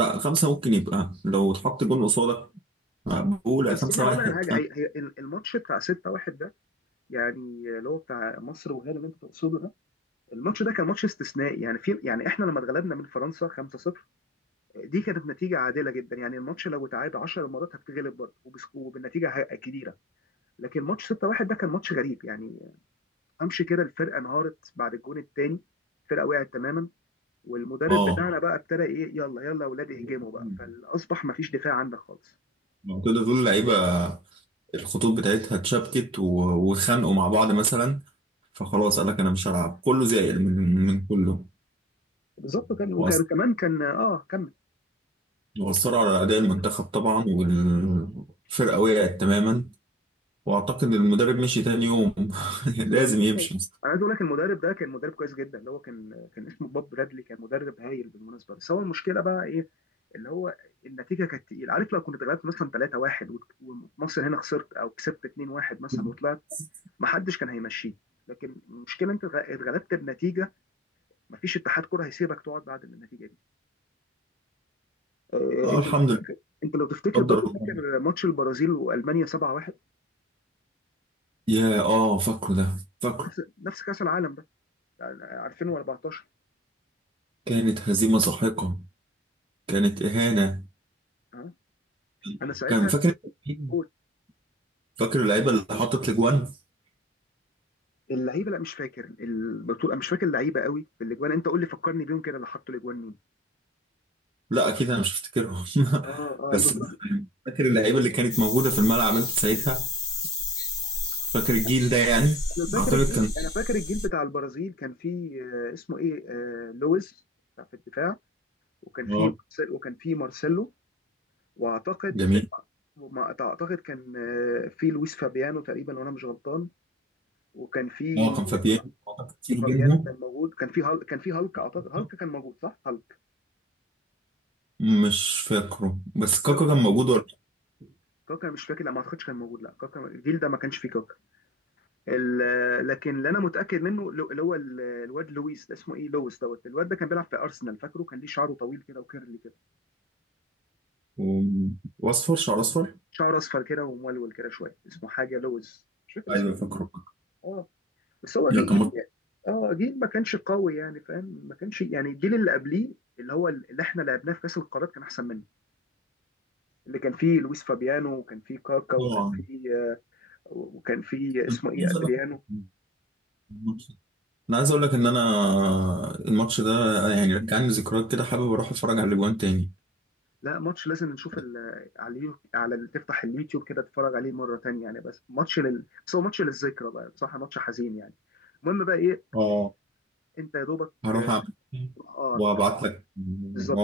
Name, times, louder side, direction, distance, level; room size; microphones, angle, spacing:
voice 1, 0.0-2.5 3.1-4.6 27.9-28.2 30.0-30.1 30.4-30.6 32.8-34.2 34.7-38.0 38.6-41.4 43.0-43.2 45.6-49.7 50.5-53.7 65.9-66.1 75.6-76.2 77.1-77.7 81.5-83.3 87.5-88.8 89.7-90.6 92.2-92.4 92.7-93.1 93.5-93.7 95.0-96.5 104.5-109.9 111.0-112.4 112.7-113.3 119.1-119.3 122.1-122.4 128.1-128.8 129.1-130.1 132.0-132.1 134.8-137.2 151.2-151.8 152.0-152.9 156.3-157.0 158.5-158.9 169.0-169.4 171.5-172.1 172.5-172.6 173.5-173.9 174.5-179.7 189.3-189.7 191.0-191.4 191.7-191.9 192.3-193.8, right 1 dB, 30° right, 0.6 m, -24 dB
voice 2, 3.7-6.5 7.1-9.7 10.3-13.9 14.7-18.3 18.5-19.9 20.6-22.7 23.4-24.5 24.8-25.6 26.1-26.9 27.5-32.2 42.4-44.5 52.9-53.5 53.8-59.6 60.1-60.5 60.8-66.4 67.0-67.9 68.4-70.5 71.3-73.3 75.3-76.0 76.2-76.3 76.6-77.4 77.7-79.7 83.6-84.4 85.0-86.2 91.3-91.5 92.4-92.9 93.7-93.8 98.1-103.1 106.0-107.0 112.6-117.1 117.9-118.2 118.9-119.3 119.6-120.7 121.6-122.6 123.0-126.7 127.5-128.7 129.6-133.0 136.5-136.6 138.3-141.0 142.1-149.4 153.1-155.8 156.3-156.4 157.4-157.6 158.2-159.0 159.4-165.4 166.9-170.0 170.5-172.4 180.4-188.1 188.6-189.2 190.4-190.9 191.1-191.3 192.0-192.4 193.5-193.8, left 4 dB, 50° left, 0.5 m, -29 dB
sound 1, 108.3-114.1, left 3 dB, 20° left, 1.1 m, -30 dB
4.2 x 2.0 x 2.3 m
head